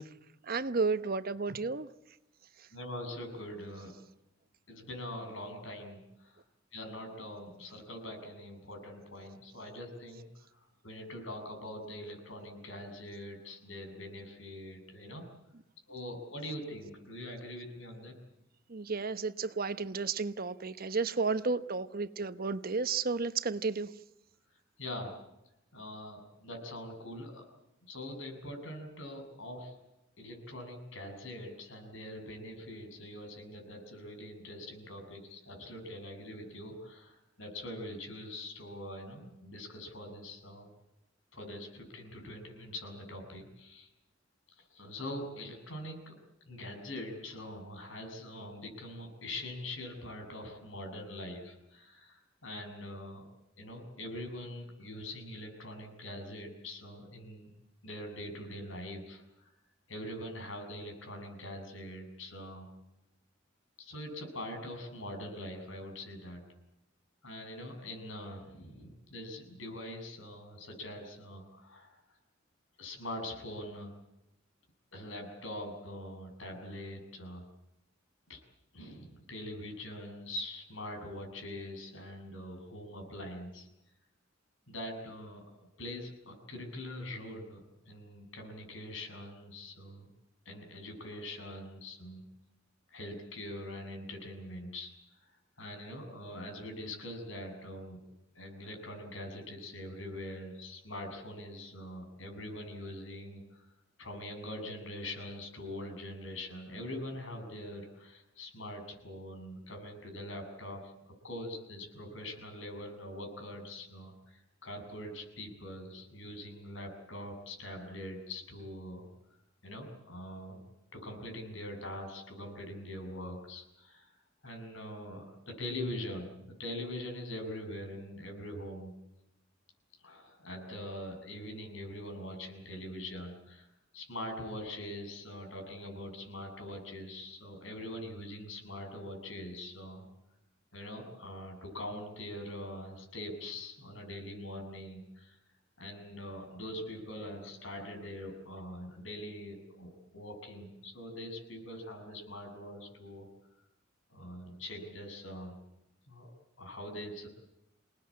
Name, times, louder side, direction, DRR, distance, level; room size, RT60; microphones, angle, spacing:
voice 1, 0.5-1.9 18.7-23.9, right 4 dB, 50° right, 13 dB, 1.0 m, -32 dB
voice 2, 2.7-3.9 4.7-6.4 6.7-10.3 10.8-15.3 15.9-18.1 24.8-25.1 25.7-27.4 27.9-29.8 30.2-40.7 41.3-43.9 44.6-46.1 46.5-53.2 53.6-57.5 57.8-59.5 59.9-62.7 63.8-66.4 67.2-72.0 72.8-73.9 74.9-77.4 78.3-78.4 78.7-83.7 84.7-85.4 85.8-90.1 90.5-92.2 92.9-94.9 95.6-98.0 98.3-103.7 104.0-110.9 111.2-119.1 119.6-120.6 120.9-124.1 124.4-128.9 130.0-133.7 133.9-140.0 140.7-145.4 145.8-153.3 154.1-155.5 156.1-156.3 156.6-157.3, left 1 dB, 85° left, 4 dB, 7.3 m, -43 dB
28.0 x 19.0 x 8.6 m, 0.88 s
head